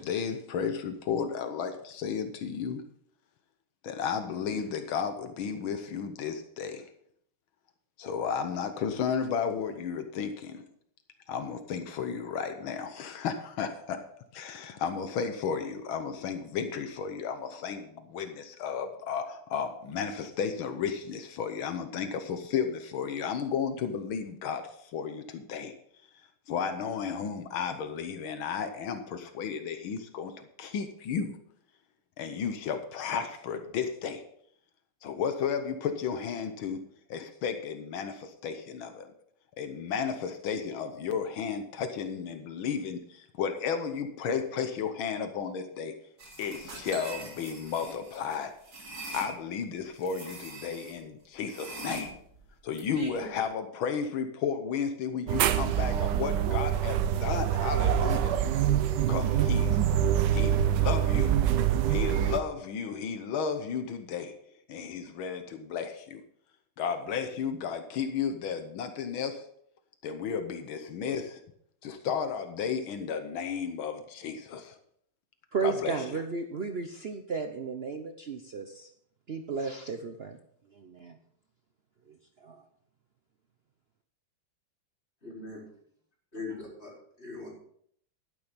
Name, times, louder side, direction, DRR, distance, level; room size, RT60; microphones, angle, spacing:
voice 1, 0.0-2.8 3.8-6.9 8.0-10.7 11.3-14.0 14.3-25.7 26.5-31.4 32.2-34.2 35.0-36.8 37.1-39.1 39.6-45.9 46.4-48.5 49.1-52.1 52.6-58.3 59.1-59.8 60.3-61.4 61.9-64.3 64.7-66.2 66.8-69.5 70.0-71.4 71.8-74.8 75.6-76.2, left 6 dB, 80° left, 8 dB, 1.8 m, -33 dB
sound 1, 46.2-49.3 50.0-51.0 51.4-53.4, right 2 dB, 50° right, 3.1 m, -43 dB
sound 2, 55.3-62.4, right 10 dB, 70° right, 1.2 m, -25 dB
voice 2, 75.5-78.9 79.3-80.4 80.7-81.2 82.1-82.6, right 5 dB, 90° right, 6 dB, 0.5 m, -34 dB
voice 3, 85.2-85.6 86.3-86.9 87.2-87.5, left 3 dB, 30° left, -4 dB, 4.8 m, -40 dB
12.0 x 10.5 x 4.1 m, 0.67 s
omnidirectional pair, 2.2 m